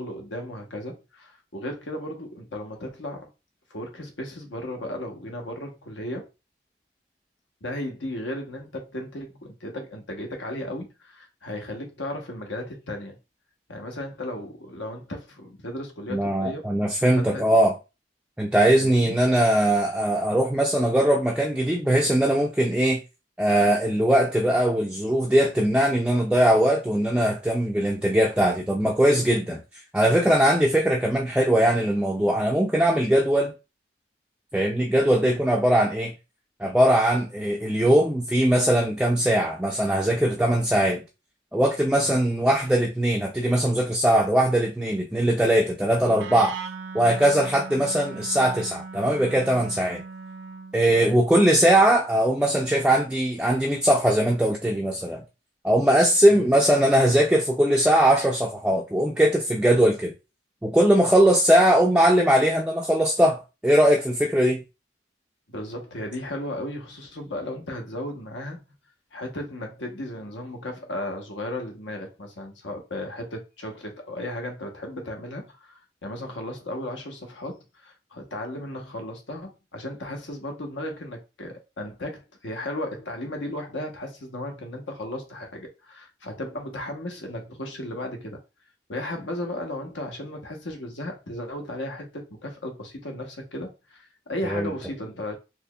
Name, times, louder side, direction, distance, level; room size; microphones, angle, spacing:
voice 1, 0.0-3.3 3.7-6.3 7.6-13.2 13.7-16.7 17.2-17.5 18.7-19.2 28.4-28.5 35.2-35.4 42.0-42.2 50.9-51.2 56.2-56.5 65.5-68.6 69.1-88.4 88.9-95.4, left 1 dB, 90° left, 1.0 m, -35 dB
voice 2, 16.1-17.7 18.4-23.0 23.4-29.6 29.9-33.5 34.5-36.1 36.6-41.0 41.5-46.6 46.9-50.0 50.7-55.2 55.6-60.1 60.6-64.6 94.4-94.7, right 1 dB, 5° right, 0.3 m, -20 dB
Wind instrument woodwind instrument, 45.9-50.8, right 4 dB, 80° right, 0.5 m, -38 dB
4.2 x 2.9 x 2.3 m
head